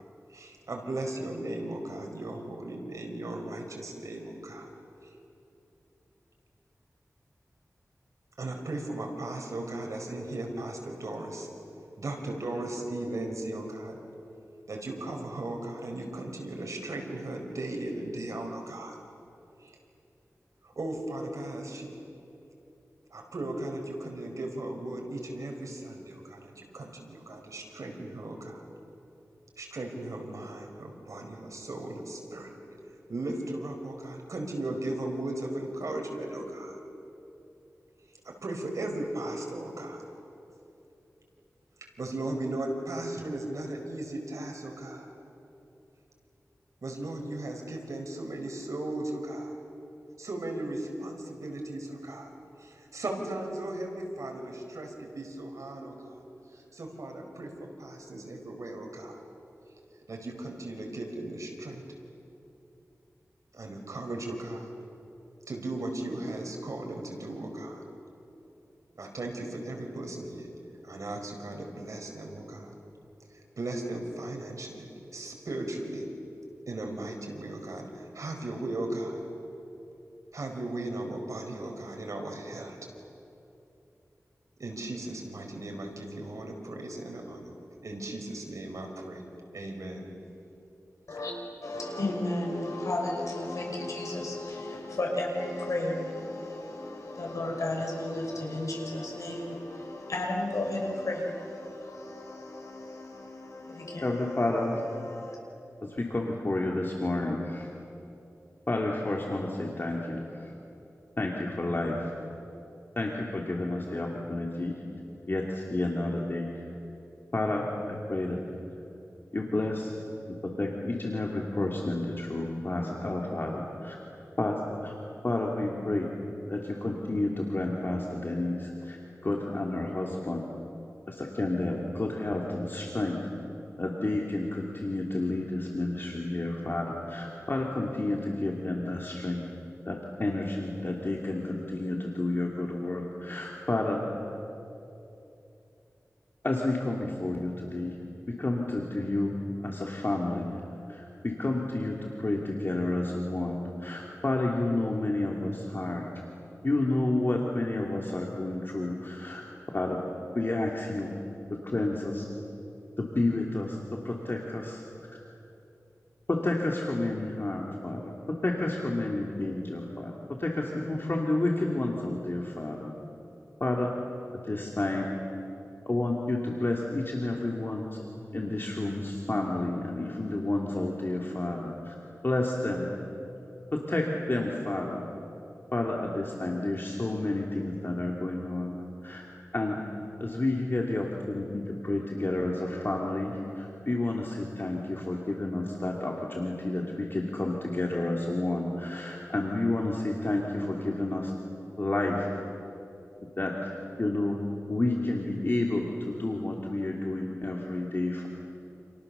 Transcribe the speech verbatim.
I bless your name, O God, your holy name, your righteous name, O God. And I pray for my pastor, O God, that's in here, Pastor Doris, Doctor Doris E. Lindsay, O God, that you cover her, O God, and you continue to strengthen her day in and day out, O God. Oh, Father God, as she, I pray, O God, that you continue to give her a word each and every Sunday, O God, that you continue, O God, to strengthen her, O God. Strengthen her mind, her body, her soul, and spirit. Lift her up, oh God. Continue to give her words of encouragement, oh God. I pray for every pastor, oh God. But Lord, we know that pastoring is not an easy task, oh God. But Lord, you have given them so many souls, oh God. So many responsibilities, oh God. Sometimes, oh Heavenly Father, the stress can be so hard, oh God. So Father, I pray for pastors everywhere, oh God, that you continue to give them the strength and the courage, oh God, to do what you have called them to do, oh God. I thank you for every person here, and I ask you, God, to bless them, oh God. Bless them financially, spiritually, in a mighty way, oh God. Have your way, oh God. Have your way in our body, oh God, in our health. In Jesus' mighty name, I give you all the praise and honor. In Jesus' name I pray. Amen. Amen. Hallelujah. Thank you, Jesus, for every prayer that, Lord God, has been lifted in Jesus' name. Adam, go ahead and pray. Heavenly Father, as we come before you this morning, Father, we first want to say thank you. Thank you for life. Thank you for giving us the opportunity yet to see another day. Father, I pray that you bless and protect each and every person in this room, Pastor our Father. Father, Father, we pray that you continue to grant Pastor Denise good and her husband, Pastor Kendall, good health and strength, that they can continue to lead this ministry here, Father. Father, continue to give them that strength, that energy, that they can continue to do your good work. Father, as we come before you today, we come to, to you as a family. We come to you to pray together as one. Father, you know many of us heart. You know what many of us are going through. Father, we ask you to cleanse us, to be with us, to protect us. Protect us from any harm, Father. Protect us from any danger, Father. Protect us even from the wicked ones out there, Father. Father, at this time, I want you to bless each and every one in this room's family and even the ones out there, Father. Bless them. Protect them, Father. Father, at this time, there's so many things that are going on. And as we get the opportunity to pray together as a family, we want to say thank you for giving us that opportunity that we can come together as one. And we want to say thank you for giving us life, that, you know, we can be able to do what we are doing every day.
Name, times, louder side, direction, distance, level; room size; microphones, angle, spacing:
voice 1, 0.3-4.7 8.4-11.5 12.0-14.0 14.7-19.0 19.6-19.8 20.6-21.9 23.1-28.6 29.6-32.5 33.1-36.8 38.2-40.0 42.0-45.1 46.8-49.5 50.2-52.3 52.6-56.2 56.5-57.5 57.8-59.2 60.1-61.8 63.5-64.7 65.5-67.8 69.0-70.5 70.8-72.8 73.3-76.0 76.7-79.2 80.3-82.8 84.6-87.5 87.8-89.2 89.5-90.1, right 1 dB, 75° right, 5.0 m, -37 dB
voice 2, 91.6-105.4, left 1 dB, 75° left, 6.0 m, -34 dB
voice 3, 104.0-104.8 105.8-107.7 108.7-110.5 111.2-112.1 113.0-114.8 115.3-116.7 117.3-118.4 119.3-119.9 120.3-124.0 124.4-124.9 125.2-126.1 126.5-130.5 131.1-133.3 133.8-139.5 139.8-144.3 146.4-148.0 148.3-150.6 150.9-156.0 156.6-159.4 159.7-160.0 160.3-161.1 161.5-162.3 163.0-164.8 166.3-170.1 170.4-172.9 173.6-173.9 174.3-175.1 175.9-178.0 178.3-181.9 182.2-182.9 183.7-185.0 185.7-189.2 189.5-189.8 190.2-201.3 201.8-202.4 203.4-204.4 204.7-208.3, left 2 dB, 45° left, 2.8 m, -30 dB
29.0 x 28.5 x 7.0 m
wide cardioid pair, 70°, 5 cm